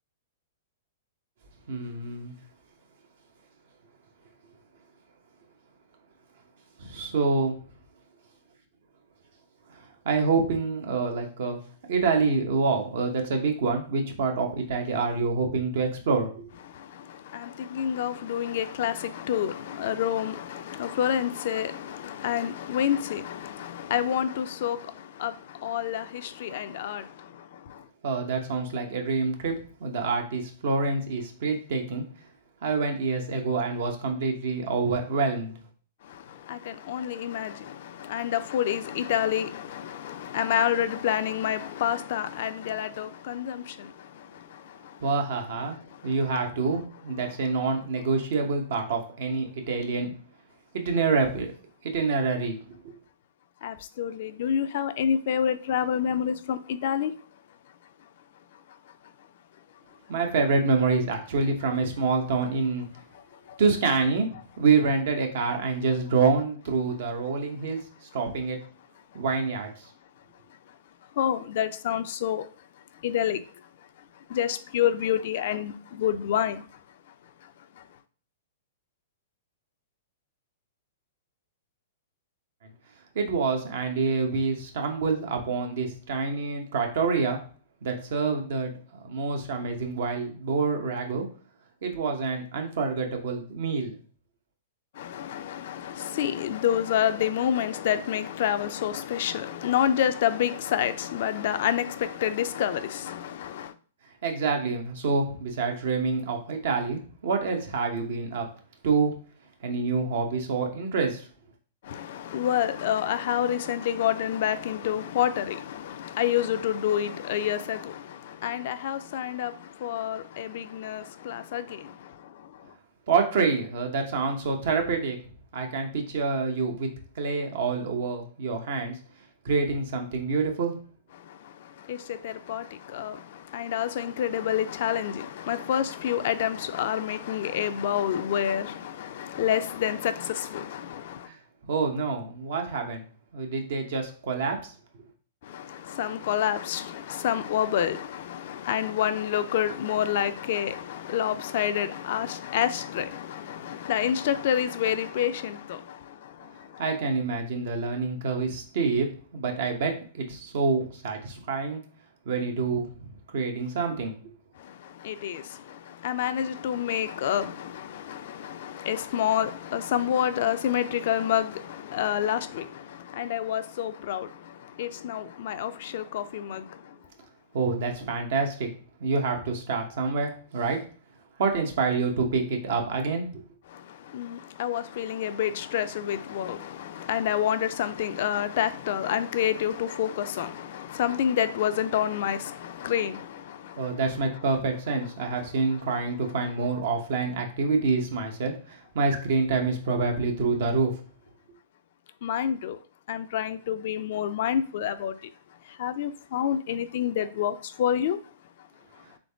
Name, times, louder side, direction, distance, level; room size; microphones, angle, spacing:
voice 1, 1.7-2.3 6.8-7.6 9.7-11.6 11.9-16.5 28.0-29.5 29.8-32.0 32.6-35.5 45.0-45.8 46.0-50.1 50.7-51.5 51.8-52.9 60.1-62.9 63.6-68.6 69.1-69.9 83.1-87.4 87.8-88.7 89.0-91.3 91.8-93.9 104.2-108.4 108.8-109.1 109.6-111.3 123.1-125.2 125.5-126.9 127.1-129.0 129.4-130.8 141.3-141.4 141.7-143.0 143.3-144.7 156.8-159.1 159.3-161.8 162.2-164.2 177.5-178.7 179.0-180.8 181.4-183.4 193.8-200.9, right 4 dB, 65° right, 1.0 m, -27 dB
voice 2, 16.7-27.9 36.0-45.1 45.9-46.2 53.6-57.1 58.5-58.8 63.1-63.6 69.1-69.2 71.1-72.5 72.9-73.4 74.3-76.7 77.4-77.5 77.8-77.9 94.9-103.7 111.8-122.7 131.1-141.3 145.4-156.8 164.6-177.0 183.7-194.0 195.2-195.3 202.2-202.8 203.1-205.3 205.6-208.2 208.9-209.0, left 10 dB, 60° left, 0.4 m, -28 dB
3.9 x 3.5 x 3.4 m
hypercardioid pair, 115°, 0 cm